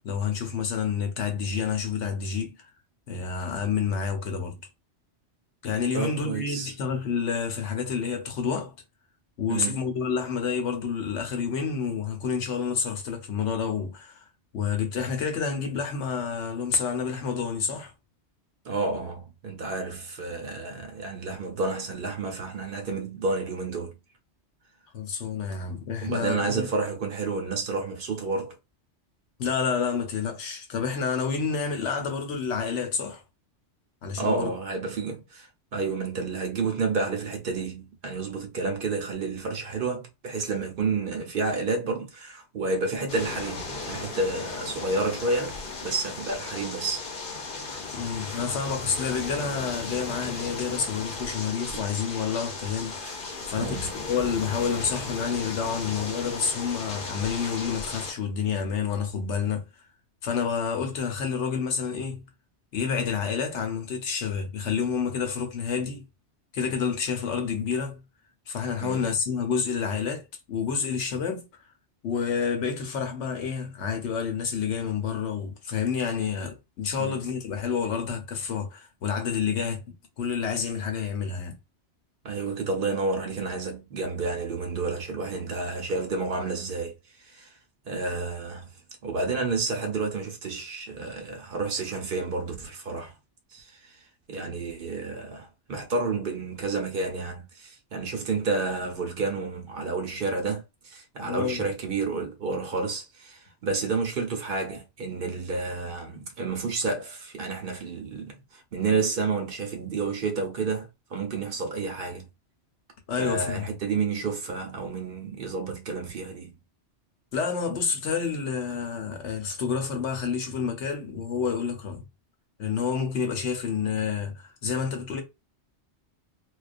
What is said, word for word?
لو هنشوف مثلا بتاع الدي جي، انا هشوف بتاع الدي جي، آه، أأمن معاه وكده برضه. يعني اليومين طب دول ايه كويس. بيشتغل في ال- في الحاجات اللي هي بتاخد وقت، وسيب مم. موضوع اللحمة ده ايه برضه لآخر يومين، وهنكون ان شاء الله انا صرفت لك في الموضوع ده و... وجبت، احنا كده كده هنجيب لحمة، اللهم صل على النبي، لحمة ضاني صح؟ اه اه، انت عارف آه، يعني اللحمة الضاني احسن لحمة، فاحنا هنعتمد الضاني اليومين دول. خلصونا يا عم وبعدين احنا. انا عايز الفرح يكون حلو والناس تروح مبسوطة برضه. لا لا لا ما تقلقش. طب احنا ناويين نعمل قعدة برضه للعائلات صح؟ علشان برضه. اه اه، هيبقى في. ايوه، ما انت اللي هتجيبه تنبه عليه في الحته دي، يعني يظبط الكلام كده يخلي الفرشه حلوه بحيث لما يكون في عائلات برضه. وهيبقى في حته للحريم، يعني حته صغيره شويه بس هتبقى الحريم بس. مم، انا فاهمك، اصل الرجاله جايه معاها ان هي جايبه صواريخ وشماريخ وعايزين يولعوا الكلام، فانا كنت في الاول بحاول انصحهم يعني يرجعوا عن الموضوع ده، بس هم عمالين يقولوا لي ما تخافش والدنيا امان وهناخد بالنا. فانا بقى قلت هخلي الراجل مثلا ايه، يبعد العائلات عن منطقه الشباب، يخليهم هم كده في ركن هادي. كده كده انت شايف الارض كبيره، فاحنا نحاول مم. نقسمها جزء للعائلات وجزء للشباب، وبقية الفرح بقى ايه عادي بقى للناس اللي جاية من بره، وفاهمني يعني. ان شاء الله مم. الدنيا تبقى حلوة والارض هتكفي، والعدد اللي جاي كل اللي عايز يعمل حاجة يعملها يعني. ايوه كده، الله ينور عليك، انا عايزك جنبي يعني اليومين دول عشان الواحد انت شايف دماغه عامله ازاي. آه. وبعدين انا لسه لحد دلوقتي ما شفتش آه هروح سيشن فين برضه في الفرح. يعني آه، محتار بين كذا مكان يعني. يعني شفت انت فولكانو على اول الشارع ده، على اول اه. الشارع الكبير ورا خالص. بس ده مشكلته في حاجة ان ال- آه، ما فيهوش سقف، يعني احنا في ال... مننا للسما، وانت شايف الجو شتاء وكده فممكن يحصل اي حاجة. ايوه فاهم. فالحتة دي مين يشوفها او مين يظبط الكلام فيها دي؟ لا ما بص، بتهيألي ال- الفوتوغرافر بقى خليه يشوف المكان وهو يقول لك رأيه، لان هو ممكن يبقى شايف ان زي ما انت بتقول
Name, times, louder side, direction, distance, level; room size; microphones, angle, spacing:
voice 1, 0.0-2.7 3.1-4.6 5.6-8.7 9.4-14.2 14.5-17.9 24.9-26.7 29.4-33.2 34.0-34.5 47.9-53.0 53.4-59.7 60.2-62.3 62.7-66.1 66.5-68.0 68.5-71.5 72.0-79.8 80.2-81.6 101.2-101.6 113.1-113.7 117.3-122.0 122.6-125.2, left 6 dB, 80° left, 1.0 m, -29 dB
voice 2, 5.9-6.7 9.5-9.8 18.6-24.0 26.0-28.5 34.2-47.1 53.6-54.0 68.8-69.0 77.0-77.2 82.2-86.9 87.3-87.5 87.8-88.7 89.0-93.1 93.5-94.0 94.3-112.3 113.2-116.5, right 3 dB, 55° right, 0.8 m, -30 dB
sound 1, 43.1-58.1, left 3 dB, 50° left, 0.9 m, -36 dB
2.3 x 2.3 x 2.4 m
omnidirectional pair, 1.2 m